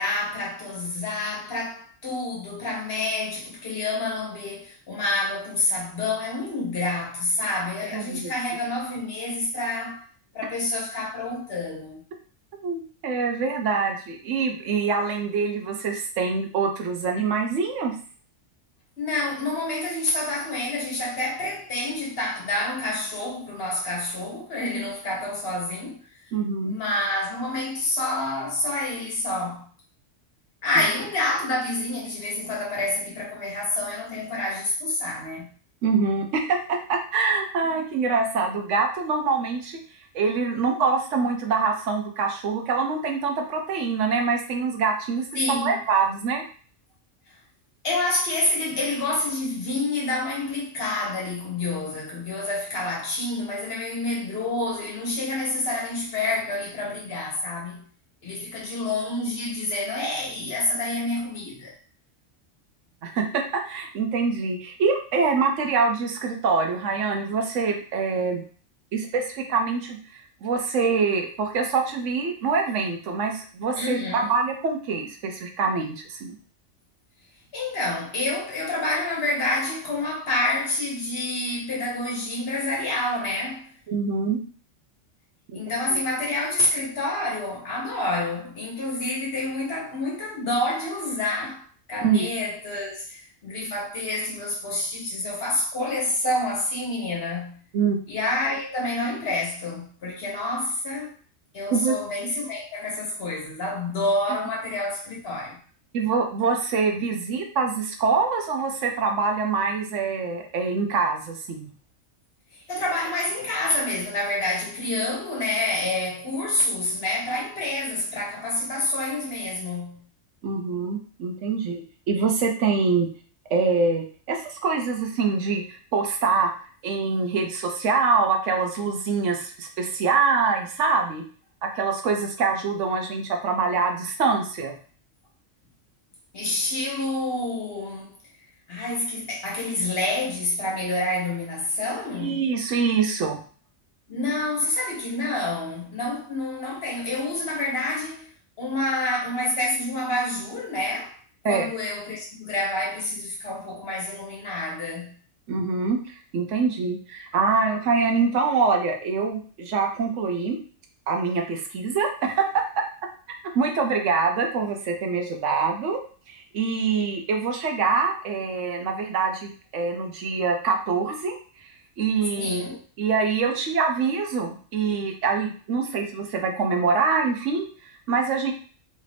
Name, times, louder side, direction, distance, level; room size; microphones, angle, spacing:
voice 1, 0.0-10.0 10.3-12.0 19.0-26.0 26.6-29.7 30.6-35.5 45.3-45.8 47.8-57.8 58.2-61.7 73.7-74.3 77.5-83.7 85.5-97.6 98.1-101.1 101.5-105.6 112.5-120.0 136.3-138.1 138.7-142.4 144.1-148.3 148.6-151.2 151.4-155.1 172.4-172.8, left 2 dB, 55° left, 1.1 m, -28 dB
voice 2, 7.9-8.3 12.6-18.0 26.3-26.8 35.8-39.8 40.1-46.4 63.0-68.4 68.9-76.4 83.9-84.4 92.0-92.3 97.7-98.0 101.7-102.0 105.9-111.7 120.4-123.1 123.5-126.5 126.8-131.2 131.7-134.8 142.2-143.4 151.4-151.7 155.5-160.6 161.1-162.9 163.5-166.0 166.3-171.4 171.6-171.7 172.0-172.6 173.0-178.5, right 4 dB, 80° right, 1.0 m, -25 dB
3.2 x 2.5 x 3.3 m
omnidirectional pair, 1.3 m